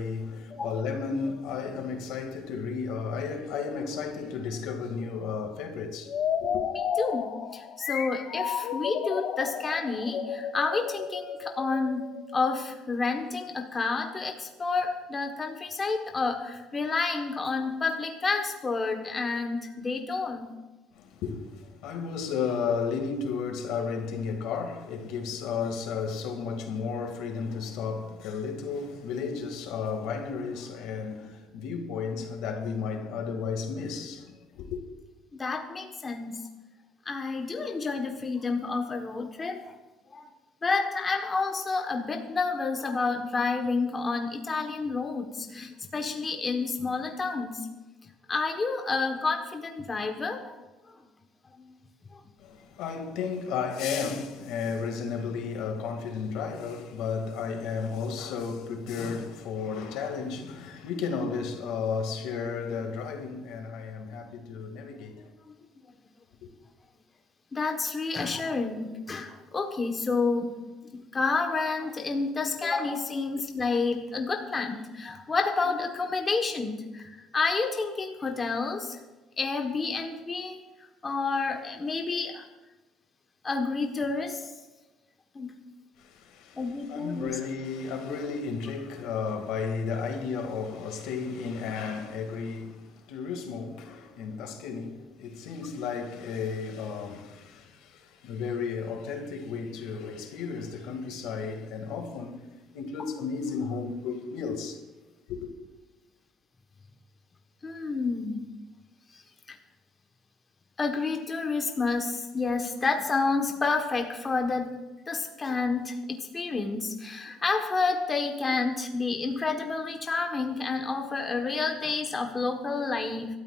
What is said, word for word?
uh, Lemon, I am excited to re. Uh, I am I am excited to discover new uh, favorites. Me too. So if we do Tuscany, are we thinking on of renting a car to explore the countryside or relying on public transport and day tour? I was uh, leaning towards uh, renting a car. It gives us uh, so much more freedom to stop at little villages, uh, wineries, and viewpoints that we might otherwise miss. That makes sense. I do enjoy the freedom of a road trip, but I'm also a bit nervous about driving on Italian roads, especially in smaller towns. Are you a confident driver? I think I am a reasonably uh, confident driver, but I am also prepared for the challenge. We can always uh, share the driving, and I am happy to navigate. That's reassuring. Okay, so car rent in Tuscany seems like a good plan. What about accommodation? Are you thinking hotels, Airbnb, or maybe agri-tourists? I'm Agri-tourists? really, I'm really intrigued uh, by the idea of uh, staying in an agriturismo in Tuscany. It seems like a, um, a very authentic way to experience the countryside and often includes amazing home cooked meals. Hmm. Agritourismus, yes, that sounds perfect for the Tuscan experience. I've heard they can be incredibly charming and offer a real taste of local life.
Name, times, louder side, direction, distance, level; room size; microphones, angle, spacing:
voice 1, 0.0-6.6 20.9-34.8 52.4-65.3 86.0-102.4 102.7-104.8 105.3-105.5, left 5 dB, 85° left, 2.1 m, -33 dB
sound 1, 6.1-12.8, left 8 dB, 55° left, 0.9 m, -32 dB
voice 2, 7.0-12.1 12.3-20.5 35.3-36.4 37.0-39.7 40.1-40.2 40.6-47.7 48.3-50.9 51.6-51.7 52.1-52.2 67.5-70.6 70.9-79.0 79.4-80.6 81.0-82.5 83.4-84.5 85.3-85.6 86.6-87.4 107.6-108.4 109.1-109.2 109.5-109.6 110.8-114.7 115.1-123.4, left 4 dB, 20° left, 1.2 m, -29 dB
26.5 x 13.0 x 2.4 m
cardioid pair, 145°, 0 cm